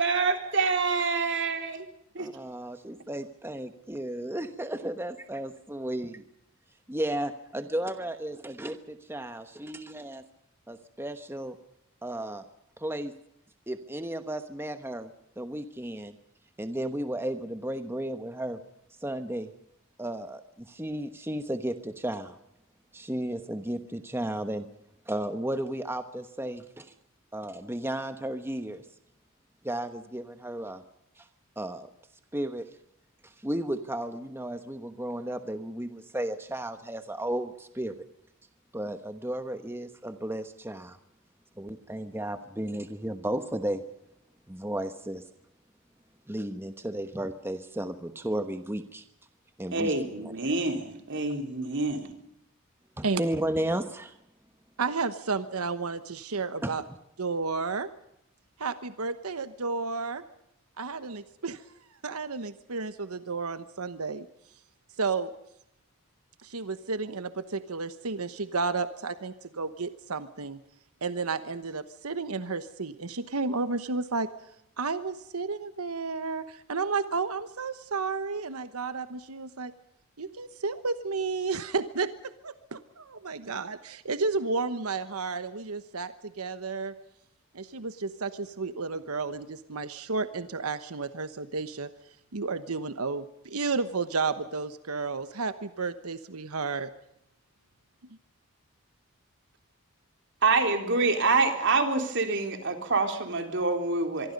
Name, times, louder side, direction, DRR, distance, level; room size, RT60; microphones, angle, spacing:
voice 1, 0.0-1.9 2.2-2.3 49.7-52.1 100.4-104.3, right 3 dB, 55° right, 6 dB, 3.6 m, -26 dB
voice 2, 2.2-6.2 6.9-10.2 10.7-11.6 12.0-12.5 12.8-13.1 13.7-15.1 15.4-16.1 16.6-18.6 19.0-19.5 20.0-22.4 22.9-24.7 25.1-26.9 27.3-28.8 29.6-30.8 31.2-31.3 31.6-31.9 32.3-32.7 33.2-38.0 38.7-41.0 41.6-43.8 44.5-45.2 46.3-49.0 49.6-50.3 53.0-54.2 56.6-56.7, right 1 dB, 10° right, 9 dB, 1.1 m, -34 dB
voice 3, 54.8-56.8 57.2-57.9 58.6-60.2 60.8-61.6 62.0-64.3 65.0-65.3 66.4-70.6 71.0-74.3 74.8-79.7 80.2-86.9 87.5-91.9 92.3-96.9, right 4 dB, 90° right, 12 dB, 1.1 m, -32 dB
25.0 x 24.0 x 5.4 m, 0.80 s
head